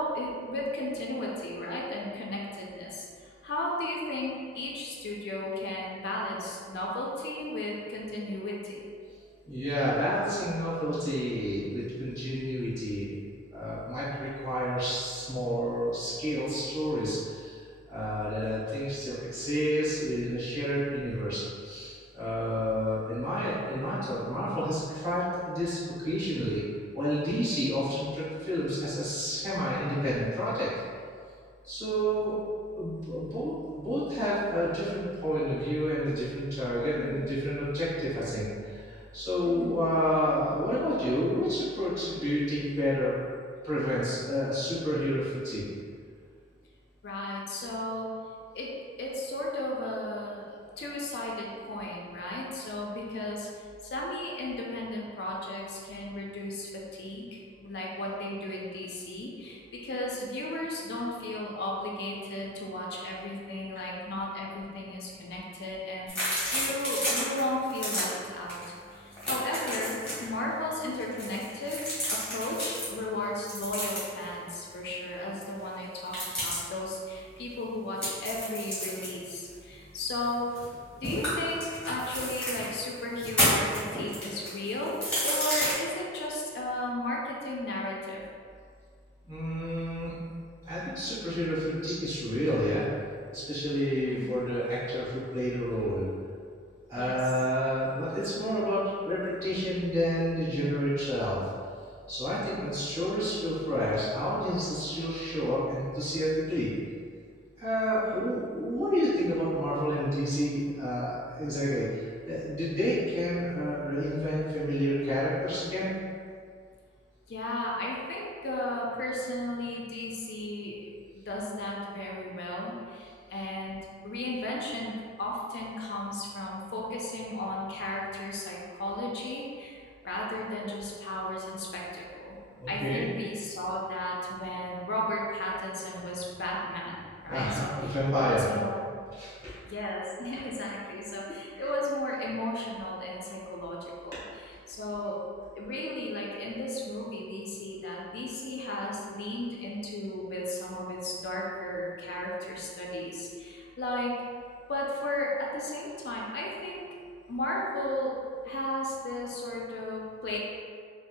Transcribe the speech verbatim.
with continuity, right, and connectedness, how do you think each studio can balance novelty with continuity? Yeah, balancing novelty with continuity uh, might require more scale stories uh, that I think still exist within a shared universe. Uh, in my in my thought, Marvel has tried this occasionally, while D C often treat films as a semi-independent project. So uh, b- both both have a different point of view and a different target and a different objective, I think. So, uh, what about you? Which approach do you think better prevents uh, superhero fatigue? Right. So it it's sort of a two-sided coin, right? So because semi-independent projects can reduce fatigue, like what they do in D C, because viewers don't feel obligated to watch everything, like not everything is connected and you you won't feel left out. However, Marvel's interconnected approach rewards loyal fans for sure, as the one I talked about, those people who watch every release. So, do you think actually like superhero fatigue is real, or is it just a marketing narrative? Mm, I think superhero fatigue is real, yeah, especially for the actor who play the role. Yes. Uh, but it's more about repetition than the genre itself. So I think when stories feel fresh, audiences still show up enthusiastically. Uh, wh- what do you think about Marvel and D C uh, exactly? Uh, Did they can uh, reinvent familiar characters again? Yeah, I think uh, personally D C does that very well. And reinvention often comes from focusing on character psychology rather than just powers and spectacle. I think Okay. we saw that when Robert Pattinson was Batman, right? So Ah, it was vampire. more, yes, exactly. So it was more emotional and psychological. So really, like in this movie, we see that D C has leaned into with some of its darker character studies. Like, but for at the same time, I think Marvel has this sort of play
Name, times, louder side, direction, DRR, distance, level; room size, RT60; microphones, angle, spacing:
voice 1, 0.0-8.8 36.8-37.2 39.4-39.8 47.0-48.1 48.5-48.7 49.0-68.6 68.9-71.8 72.1-80.5 81.0-88.2 93.9-94.3 96.9-97.2 108.0-108.2 117.3-123.8 124.0-124.9 125.2-132.4 132.7-137.9 138.2-138.8 139.6-145.2 145.5-154.1 154.7-156.8 157.3-158.1 158.4-160.4, left 1 dB, 60° left, -2 dB, 0.4 m, -35 dB
voice 2, 9.4-13.1 13.5-17.6 17.9-26.6 26.9-30.7 31.6-32.3 32.7-43.1 43.6-45.6 89.2-90.2 90.6-92.9 93.3-96.0 96.9-101.4 102.1-106.7 107.6-116.0 132.6-133.1 137.3-138.5 139.1-139.6, equal, 15° right, -12 dB, 1.5 m, -30 dB
sound 1, 66.1-67.4 67.7-68.0 68.5-68.6 68.9-70.2 71.0-72.9 73.4-74.2 76.0-76.6 78.0-80.7 81.0-82.7 83.1-85.7, equal, 5° left, 1.0 m, -31 dB
4.0 x 2.0 x 2.6 m, 2.1 s
head